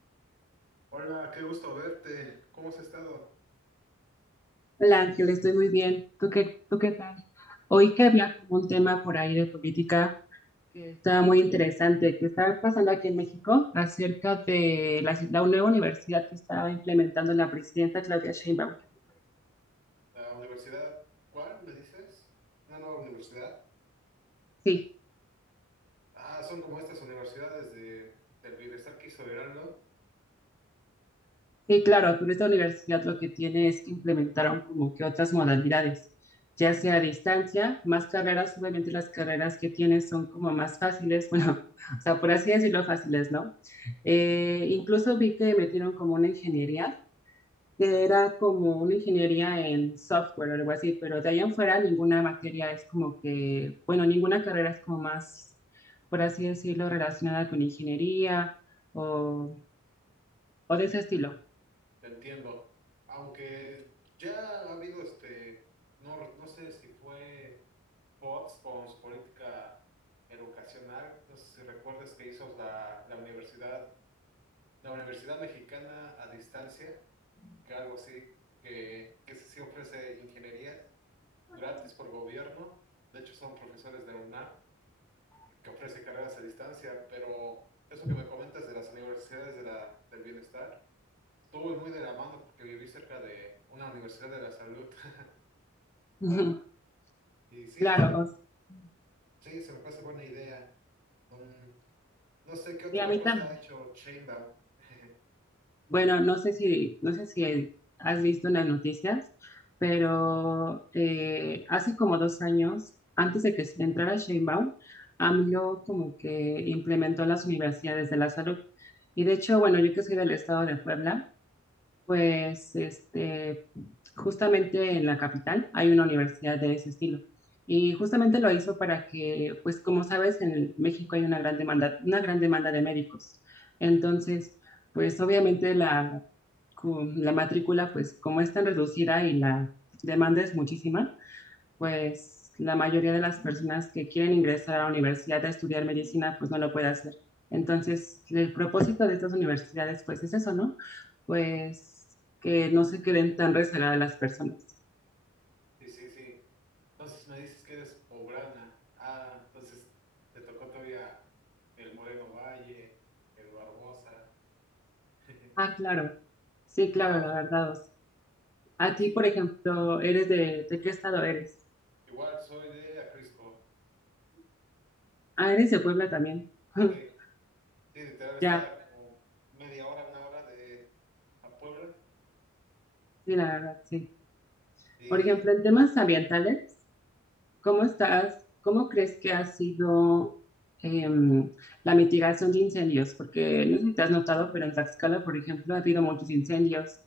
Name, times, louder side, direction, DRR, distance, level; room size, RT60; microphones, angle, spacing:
voice 1, 0.9-3.2 20.1-21.0 21.3-22.2 22.7-23.6 26.1-28.1 28.4-29.7 62.0-62.6 63.1-63.8 64.2-65.5 66.0-67.6 68.2-69.7 70.3-73.8 74.8-77.0 77.6-78.2 78.6-80.8 81.5-82.7 83.1-84.5 85.6-87.6 87.9-90.7 91.5-95.3 97.5-98.1 99.4-100.7 101.3-101.7 102.4-104.5 104.8-105.1 155.8-156.3 157.0-159.8 160.3-161.2 161.8-162.9 163.4-164.3 165.2-165.5 167.0-167.3 168.9-169.2 172.1-173.5 176.9-177.1 177.9-179.1 179.5-180.8 181.4-181.9 185.0-185.4, right 1 dB, 40° right, 2 dB, 4.7 m, -43 dB
voice 2, 4.8-10.1 10.7-18.7 24.7-24.8 31.7-36.0 36.6-46.9 47.8-55.4 56.1-58.5 58.9-59.6 60.7-61.3 88.1-88.2 96.2-96.6 97.8-98.3 98.7-98.9 102.9-103.4 105.9-107.7 108.0-112.8 113.2-118.9 119.2-121.2 122.1-123.9 124.2-127.2 127.7-134.5 134.9-136.2 136.8-139.7 140.0-141.6 141.8-142.2 142.6-147.1 147.5-151.8 152.4-154.6 165.6-166.1 166.8-167.8 168.8-171.5 175.4-176.4 176.7-177.0 178.4-178.6 183.3-184.1 185.1-186.6 187.6-188.3 188.6-190.3 190.8-197.0, left 1 dB, 15° left, 7 dB, 0.6 m, -26 dB
12.5 x 12.5 x 3.3 m, 0.40 s
head